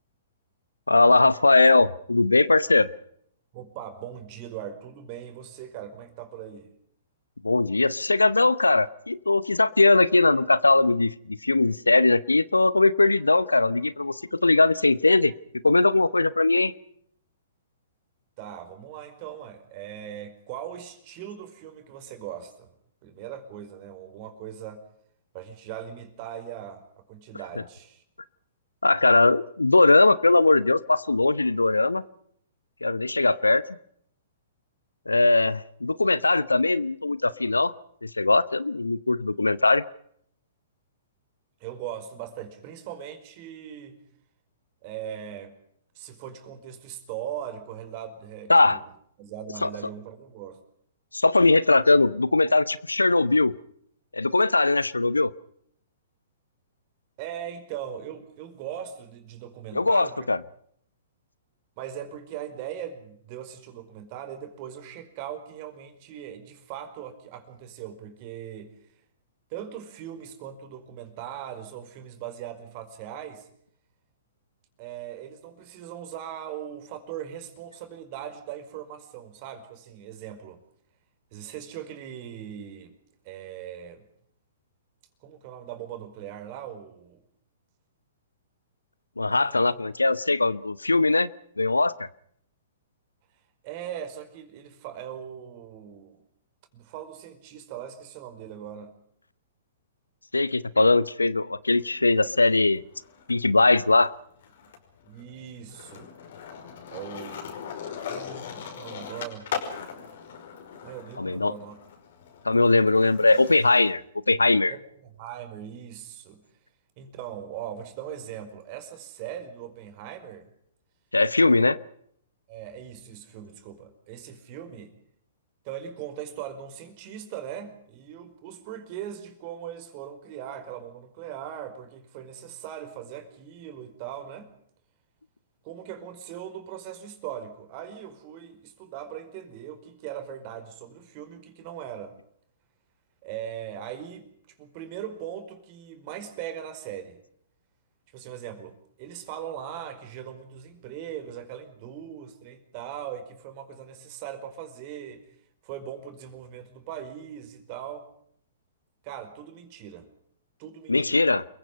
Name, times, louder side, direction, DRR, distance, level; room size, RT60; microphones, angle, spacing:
voice 1, 0.9-2.9 7.4-15.3 15.6-16.7 28.8-32.0 32.8-33.6 35.1-37.7 38.0-39.8 48.5-48.8 49.6-49.7 51.1-53.5 54.1-55.3 59.7-60.4 89.2-91.3 91.6-91.9 100.3-102.8 103.3-104.1 111.2-111.5 112.4-114.0 114.3-114.7 121.1-121.8 160.9-161.4, left 3 dB, 85° left, 19 dB, 0.8 m, -20 dB
voice 2, 3.5-6.7 18.4-22.7 23.0-24.8 25.3-28.0 41.6-44.0 44.8-45.5 45.9-48.8 49.2-50.6 57.2-60.3 61.8-68.7 69.5-73.5 74.8-80.6 81.3-83.0 83.2-84.0 85.2-87.2 89.3-89.8 93.6-96.2 96.7-98.9 105.0-106.1 106.9-107.5 108.1-109.5 110.8-111.8 114.7-116.4 117.0-120.5 121.5-121.6 122.5-124.9 125.6-134.5 135.6-142.1 143.2-147.2 148.1-155.3 155.6-158.1 159.0-160.1 160.6-161.3, right 10 dB, 40° right, 8 dB, 4.9 m, -39 dB
Skateboard, 101.7-103.3 103.7-113.9, left 7 dB, 55° left, 5.4 m, -40 dB
29.5 x 23.0 x 5.4 m, 0.68 s
figure-of-eight pair, 115°, 0 cm